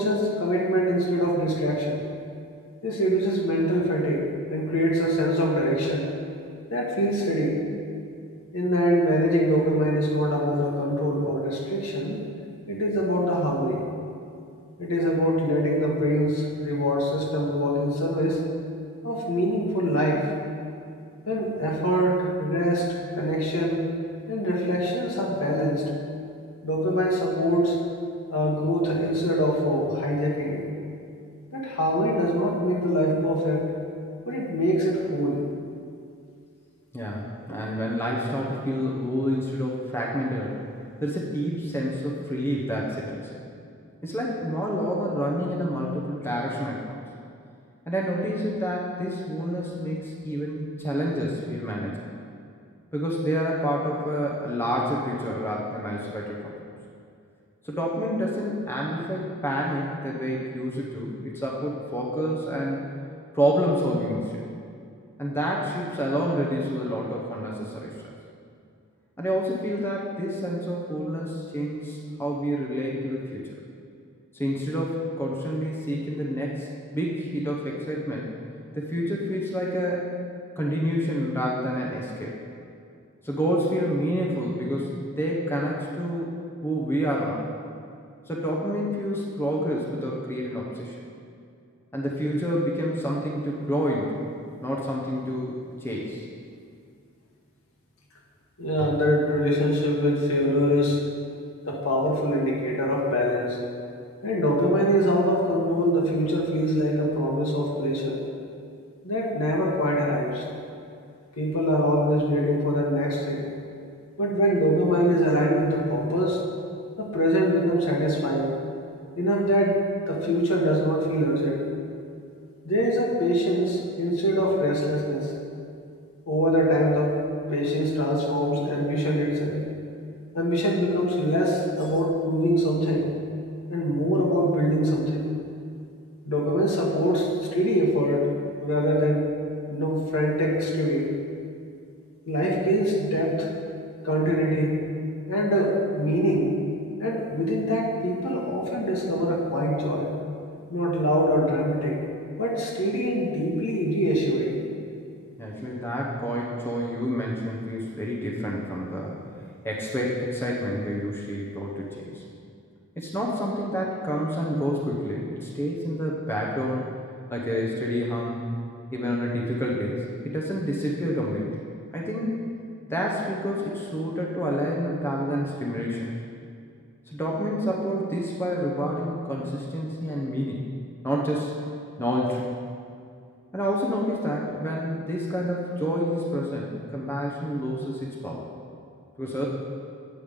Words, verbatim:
commitment instead of distraction. This reduces mental fatigue and creates a sense of direction that feels steady. In the end, managing dopamine is not about the control or restriction, it is about the harmony. It is about letting the brain's reward system work in service of meaningful life. When effort, rest, connection, and reflections are balanced, dopamine supports uh, growth instead of uh, hijacking. That harmony does not make the life perfect, but it makes it whole. Yeah, and when life starts to feel whole instead of fragmented, there's a deep sense of relief that settles in. It's like no longer running in a multiple direction at once. And I noticed that this wholeness makes even challenges feel manageable because they are a part of a larger picture rather than isolated problems. So dopamine doesn't amplify panic the way it used to. It supports focus and problem solving instead. And that shift alone reduces a lot of unnecessary stress. And I also feel that this sense of wholeness changes how we relate to the future. So instead of constantly seeking the next big hit of excitement, the future feels like a continuation rather than an escape. So goals feel meaningful because they connect to who we are now. So dopamine fuels progress without creating obsession. And the future becomes something to grow into, not something to chase. Yeah, that relationship with failure is a powerful indicator of balance. When dopamine is out of control, the future feels like a promise of pleasure that never quite arrives. People are always waiting for the next thing. But when dopamine is aligned with a purpose, the present becomes satisfying, enough that the future does not feel urgent. There is a patience instead of restlessness. Over the time, the patience transforms ambition itself. Ambition becomes less about proving something and more about building something. Dopamine supports steady effort rather than no frantic steady. Life gains depth, continuity, and uh, meaning, and within that, people often discover a quiet joy, not loud or dramatic, but steady and deeply reassuring. Actually, that quiet joy you mentioned is very different from the excitement excitement we usually taught to chase. It's not something that comes and goes quickly. It stays in the background like a steady hum, even on a difficult days. It doesn't disappear completely. I think that's because it's suited to alignment rather than stimulation. So dopamine supports this by rewarding consistency and meaning, not just knowledge. And I also noticed that when this kind of joy is present, compassion loses its power. Because uh,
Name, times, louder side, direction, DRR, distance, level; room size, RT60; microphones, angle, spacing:
voice 1, 0.0-2.1 2.8-6.1 6.7-7.6 8.5-12.2 12.7-13.9 14.8-18.4 19.0-20.3 21.3-22.9 23.1-23.8 24.3-25.8 26.6-27.8 28.3-30.7 31.5-33.7 34.2-35.4 98.6-101.0 101.7-103.6 104.2-108.2 109.0-110.4 111.4-113.5 114.2-116.4 117.0-118.5 119.2-119.8 120.1-121.6 122.6-125.3 126.3-127.2 127.5-129.6 130.3-133.1 133.7-135.4 136.2-138.3 138.6-139.2 139.7-141.1 142.3-143.5 144.0-144.8 145.3-146.5 147.0-150.1 150.7-152.0 152.4-154.6, equal, 75° left, -2 dB, 1.3 m, -24 dB
voice 2, 36.9-40.6 41.0-43.4 44.0-46.8 47.9-51.9 52.9-56.5 57.6-62.8 63.3-64.4 65.2-67.9 69.2-73.4 74.4-76.7 76.9-78.3 78.7-80.2 80.6-82.4 83.2-86.3 86.6-87.5 88.3-91.0 91.9-94.2 94.6-96.3 155.4-159.2 159.6-162.2 163.0-166.9 167.3-168.5 168.9-171.6 171.9-172.4 172.9-176.1 177.1-180.6 181.0-181.5 182.0-182.5 183.5-188.4 189.2-189.5, equal, 10° left, -3 dB, 0.7 m, -28 dB
8.8 x 5.0 x 5.2 m, 2.3 s
head